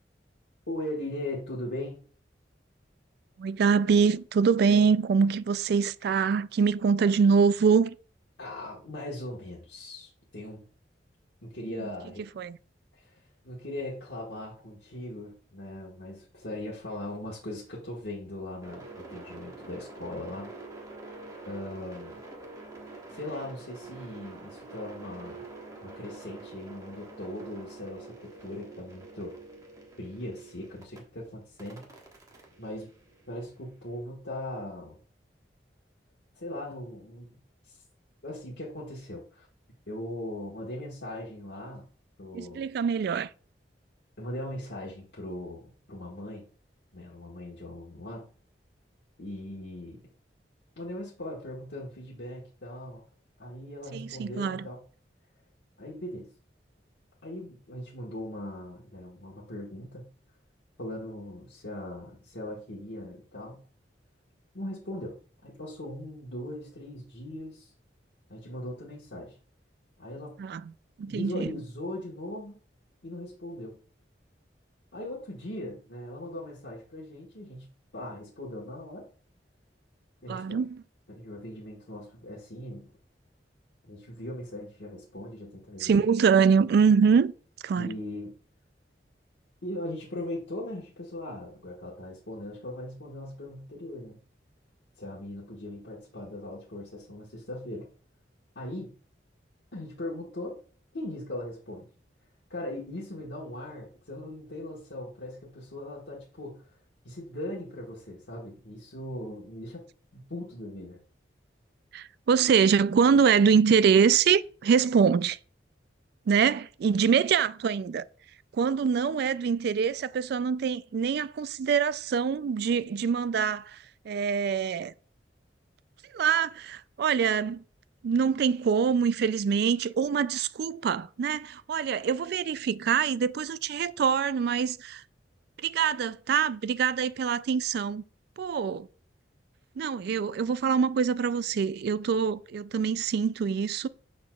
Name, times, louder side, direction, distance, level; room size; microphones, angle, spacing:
voice 1, 0.7-2.0 8.4-10.6 11.4-12.2 12.9-20.5 21.5-22.2 23.1-25.4 25.8-29.4 30.0-32.0 32.6-32.9 33.3-35.0 36.4-37.3 37.7-37.8 38.2-39.5 39.9-41.8 42.2-42.7 44.2-46.4 46.9-48.2 49.2-50.0 50.8-53.1 53.4-54.8 55.8-56.3 57.2-60.1 60.8-63.6 64.5-67.7 68.3-69.4 70.0-70.4 71.1-72.6 73.0-73.8 74.9-79.1 80.2-80.6 81.1-82.9 83.9-86.0 87.8-88.4 89.6-94.2 95.0-97.9 98.5-98.9 99.7-100.6 100.9-101.9 102.5-106.8 107.0-109.8 110.1-111.0, left 1 dB, 75° left, 1.5 m, -39 dB
voice 2, 3.4-7.9 12.4-12.6 42.3-43.3 53.9-54.7 70.4-70.6 71.0-71.5 80.3-80.8 85.8-87.3 87.6-87.9 111.9-115.4 116.3-118.1 118.5-124.9 126.1-127.6 128.0-135.0 135.6-138.0 138.4-138.9 139.8-143.9, right 6 dB, 65° right, 0.3 m, -24 dB
sound 1, 18.6-31.0 31.6-33.7, right 3 dB, 20° right, 1.4 m, -46 dB
6.9 x 6.4 x 2.3 m
head